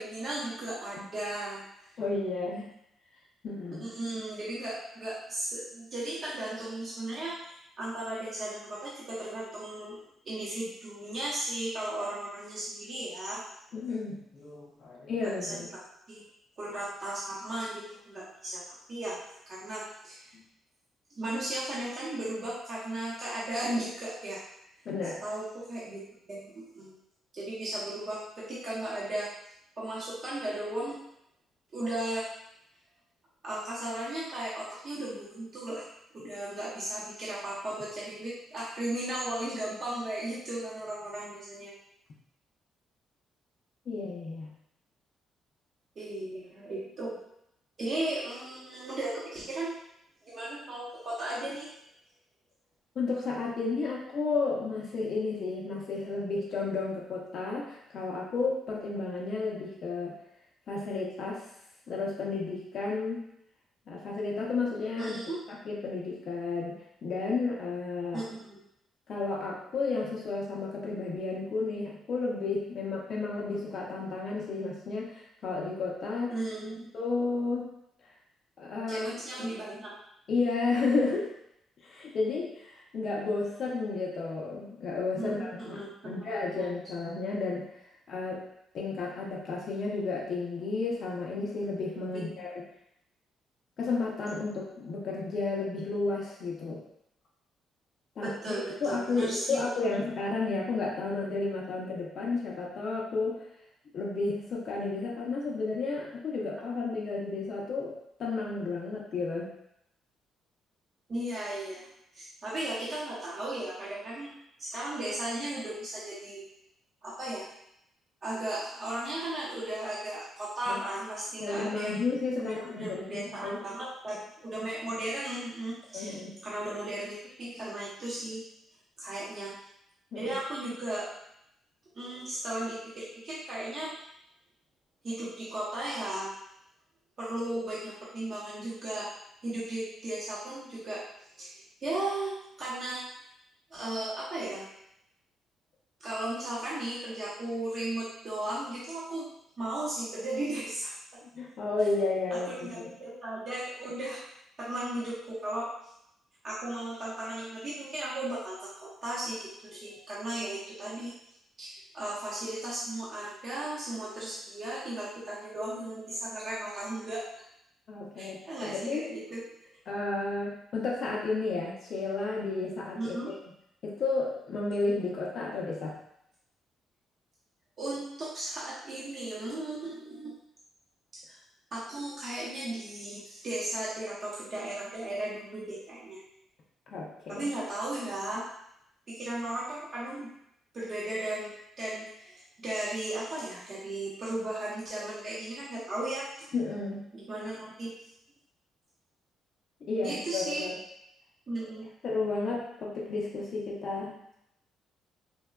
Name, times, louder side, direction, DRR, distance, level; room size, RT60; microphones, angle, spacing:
voice 1, 0.0-1.9 3.7-10.0 10.2-13.4 15.4-15.5 16.1-16.2 16.6-18.6 18.9-19.2 19.5-20.3 21.2-24.4 25.2-26.0 26.3-27.0 27.3-29.3 29.8-31.0 31.7-32.3 33.4-35.8 36.1-41.7 46.0-47.2 47.8-49.7 50.2-51.7 65.0-65.4 68.1-68.6 76.3-76.8 78.9-79.9 85.2-86.7 92.1-92.3 98.2-100.0 111.1-111.9 112.1-114.3 114.6-116.4 117.0-117.5 118.2-122.0 122.4-128.4 129.0-129.5 130.1-131.1 131.9-133.9 135.0-136.3 137.2-139.1 139.4-141.0 141.4-143.0 143.7-144.7 146.0-149.3 149.6-150.9 152.3-154.2 154.6-155.7 156.4-161.1 161.6-167.2 168.2-169.4 173.0-173.3 177.8-180.3 181.3-181.4 181.7-186.2 187.3-188.4 189.1-190.3 190.7-196.5 197.1-197.9 200.0-200.7 201.5-201.9, right 1 dB, 45° right, -8 dB, 0.8 m, -36 dB
voice 2, 2.0-2.7 3.4-3.9 13.7-15.7 20.3-20.4 24.9-25.2 43.9-44.5 53.0-60.2 60.7-61.4 61.9-63.2 63.9-65.2 65.7-68.2 69.1-76.3 76.9-77.7 78.6-79.1 79.4-79.5 80.3-81.3 81.8-87.7 88.1-88.4 88.7-92.5 93.8-96.8 98.2-98.3 98.8-103.4 103.9-107.9 108.2-109.5 120.7-120.8 121.4-123.6 125.9-126.3 130.1-130.3 151.4-152.5 167.9-169.1 169.9-173.3 173.8-176.0 186.9-187.5 196.5-197.0 199.8-200.8 202.0-204.2, left 3 dB, 60° left, -3 dB, 0.5 m, -32 dB
3.3 x 2.2 x 2.2 m, 0.78 s
cardioid pair, 90°, 0 cm